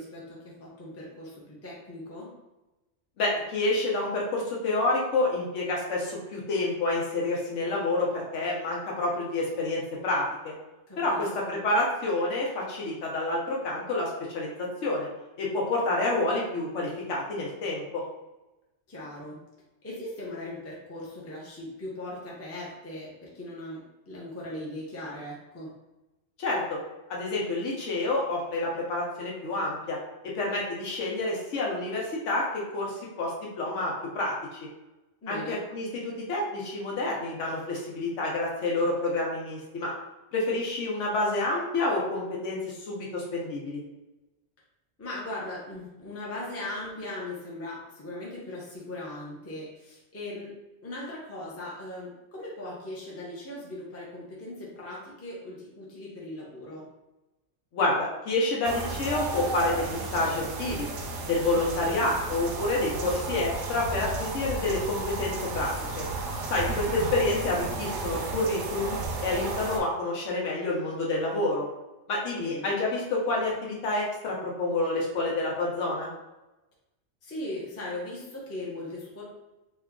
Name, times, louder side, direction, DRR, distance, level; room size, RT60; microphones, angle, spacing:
voice 1, 0.0-2.3 10.9-11.6 18.9-19.4 19.8-25.7 35.2-35.6 45.0-50.5 50.8-56.8 61.8-62.1 67.2-67.4 72.3-72.7 77.2-79.2, left 1 dB, 15° left, -5 dB, 0.6 m, -39 dB
voice 2, 3.2-10.5 11.0-15.1 15.4-18.0 26.4-26.8 27.1-30.0 30.2-32.4 32.7-34.6 35.3-39.9 40.3-43.8 57.7-60.9 61.2-66.0 66.5-69.0 69.2-71.7 72.1-76.1, left 2 dB, 80° left, -3 dB, 1.1 m, -28 dB
sound 1, 58.6-69.8, right 3 dB, 75° right, 0.9 m, -33 dB
3.0 x 2.3 x 3.6 m, 1.0 s
omnidirectional pair, 1.2 m